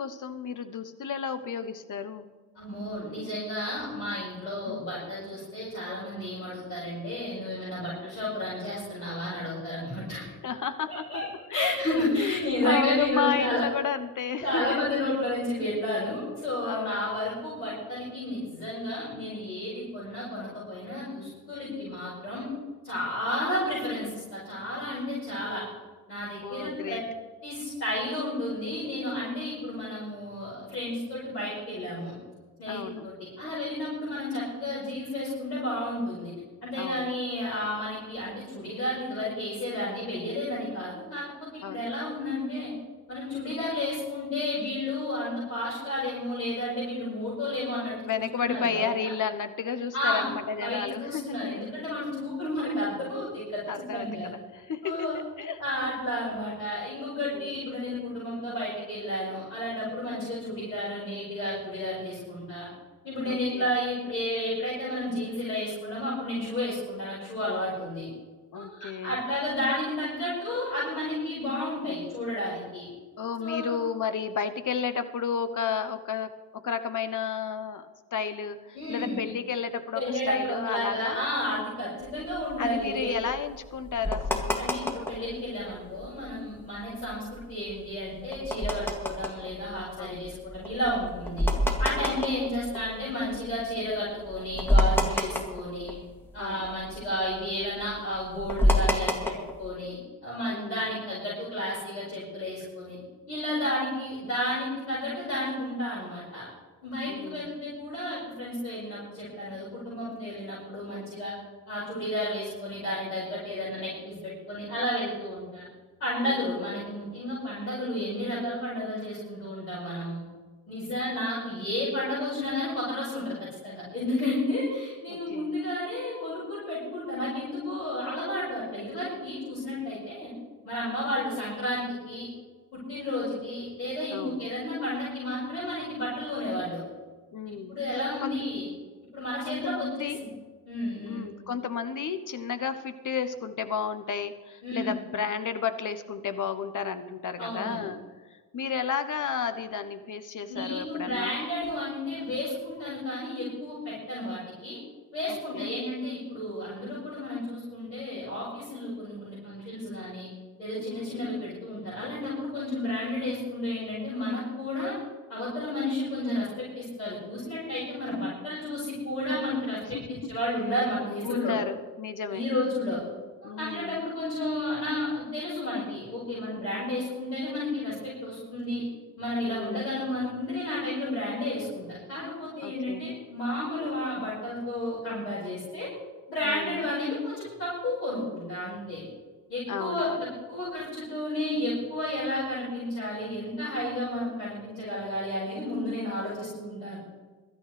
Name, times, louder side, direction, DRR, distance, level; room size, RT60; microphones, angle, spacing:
voice 1, 0.0-2.3 4.7-4.8 10.2-11.2 11.5-14.8 16.6-17.1 21.6-21.9 26.4-27.0 29.5-29.8 32.7-33.1 36.8-37.1 41.6-41.9 48.1-51.6 53.7-56.1 57.3-57.7 62.5-62.6 63.2-63.7 68.5-69.2 73.2-81.2 82.6-84.7 90.0-90.3 91.9-92.2 96.4-96.7 100.5-100.9 107.1-107.6 116.2-116.6 125.1-125.5 134.1-134.4 137.3-138.4 139.5-140.2 141.0-148.0 148.5-151.3 155.3-155.9 160.8-161.4 169.9-170.4 171.2-172.4 173.4-174.1 179.4-180.0 182.6-183.1 186.4-186.9 189.7-190.2, left 7 dB, 40° left, 10 dB, 1.2 m, -33 dB
voice 2, 2.5-10.2 10.9-11.2 11.5-13.6 14.4-22.4 22.8-25.6 26.1-27.0 27.4-32.1 32.6-36.3 36.6-41.2 41.5-42.7 43.1-48.9 49.9-50.3 50.6-53.6 53.9-54.3 54.8-55.2 55.6-62.7 63.0-68.1 68.5-72.9 73.4-73.7 78.7-79.2 79.9-83.1 84.6-91.5 91.8-95.9 96.3-103.0 103.3-106.5 106.8-111.3 111.7-115.6 116.0-120.2 120.7-123.4 123.6-130.3 130.6-132.2 132.9-136.8 137.7-138.7 139.1-140.3 140.7-141.3 144.6-145.0 147.4-147.8 150.5-154.8 155.1-160.3 160.6-164.9 165.3-170.0 170.3-171.5 172.3-173.0 173.6-178.8 179.2-185.9 186.3-189.0 189.5-190.1 190.5-197.0, left 1 dB, 80° left, -11 dB, 5.6 m, -32 dB
sound 1, 82.1-85.3 85.7-85.8 86.0-86.3 86.8-93.4 93.9-94.0 94.3-96.4 96.6-99.7, left 1 dB, 5° left, 2.5 m, -28 dB
23.0 x 13.0 x 3.4 m, 1.3 s
figure-of-eight pair, 40°, 50 cm